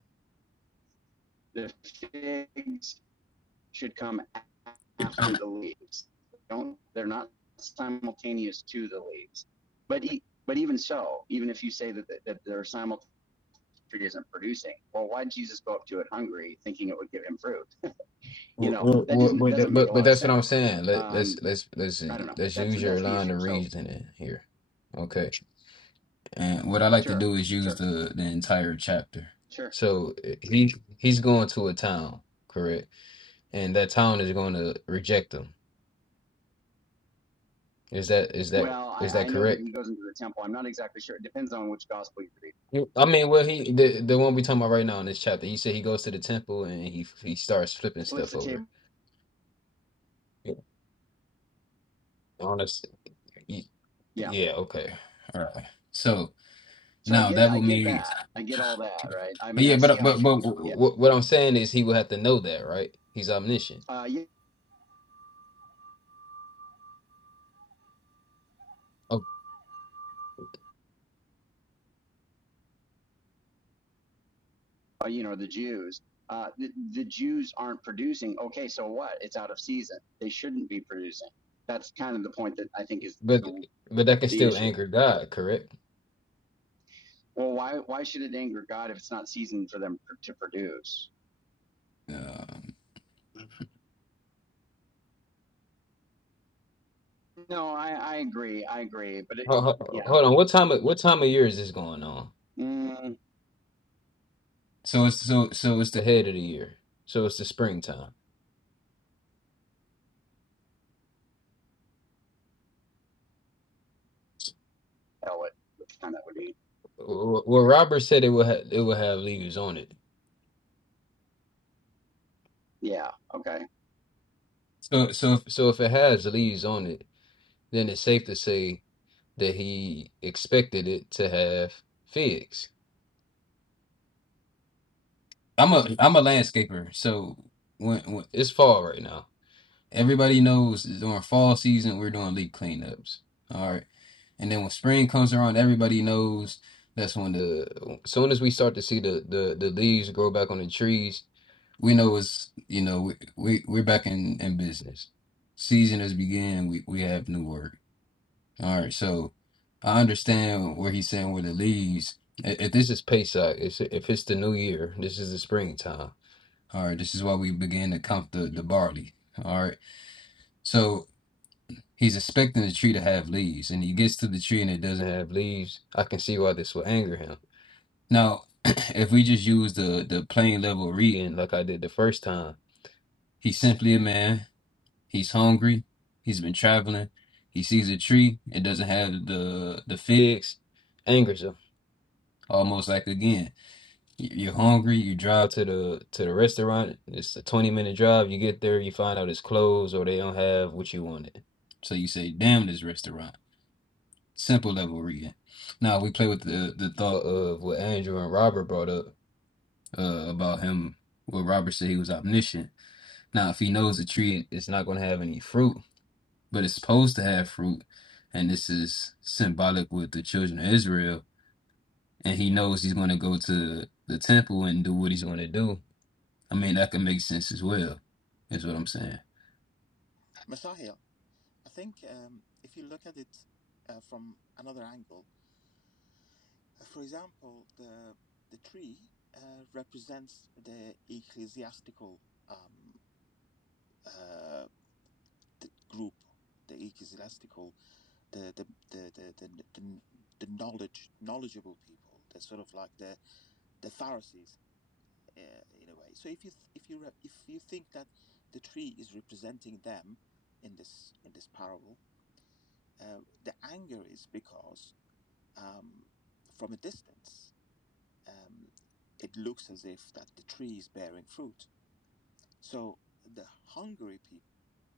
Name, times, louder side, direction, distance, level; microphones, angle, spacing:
voice 1, 1.5-3.0 3.7-6.0 6.5-7.3 7.6-9.4 9.9-10.2 10.5-13.0 13.9-17.9 18.2-20.4 20.9-21.4 22.1-23.6 27.0-27.2 27.6-27.8 29.5-29.7 38.6-42.5 48.1-48.7 54.2-54.4 57.0-60.1 60.6-60.8 63.9-64.3 75.0-76.0 76.3-81.3 81.7-83.1 83.4-83.6 84.3-84.7 86.9-91.1 97.5-99.6 99.9-100.1 102.6-103.1 115.2-115.5 116.0-116.5 122.8-123.7, right 1 dB, 25° right, 2.0 m, -34 dB
voice 2, 5.0-5.4 18.6-24.4 24.9-25.4 25.7-25.8 26.4-29.3 29.7-32.2 32.5-35.5 37.9-38.7 39.0-39.6 42.7-48.6 50.4-50.6 52.4-52.8 53.5-53.6 54.2-56.3 56.7-56.8 57.1-58.2 58.5-58.8 59.6-62.9 63.2-63.8 69.1-69.2 70.4-70.5 83.2-83.5 83.9-85.7 92.1-92.7 99.5-102.3 104.8-106.7 107.1-108.1 114.4-114.5 117.0-119.9 124.9-127.0 127.7-128.8 129.4-131.8 132.1-132.7 135.6-137.4 137.8-139.2 139.9-143.2 143.5-143.8 144.4-151.2 151.8-155.1 155.6-157.7 158.6-159.3 159.8-166.1 166.7-170.3 170.6-171.0 171.7-177.4 178.1-182.5 183.4-184.5 185.1-185.8 186.3-187.1 187.5-190.5 191.1-191.5 192.5-193.9 194.2-201.3 201.8-203.3 204.4-209.1 209.9-210.9 211.3-215.8 216.5-221.2 222.2-225.8 226.5-228.0 228.5-229.2 230.4-230.5, left 2 dB, 25° left, 0.5 m, -25 dB
sound 1, 63.1-64.1 64.4-64.5 64.7-70.7, right 3 dB, 70° right, 7.4 m, -49 dB
voice 3, 230.5-231.0 231.6-233.4 233.9-235.2 236.2-238.2 238.5-239.1 239.3-242.2 242.5-242.9 244.0-244.7 245.6-246.3 246.7-253.5 253.8-254.6 255.4-260.2 260.6-262.0 263.0-264.9 265.5-266.0 266.5-267.5 268.2-268.7 269.2-271.5 272.6-273.0 273.2-274.4, left 2 dB, 45° left, 2.6 m, -47 dB
head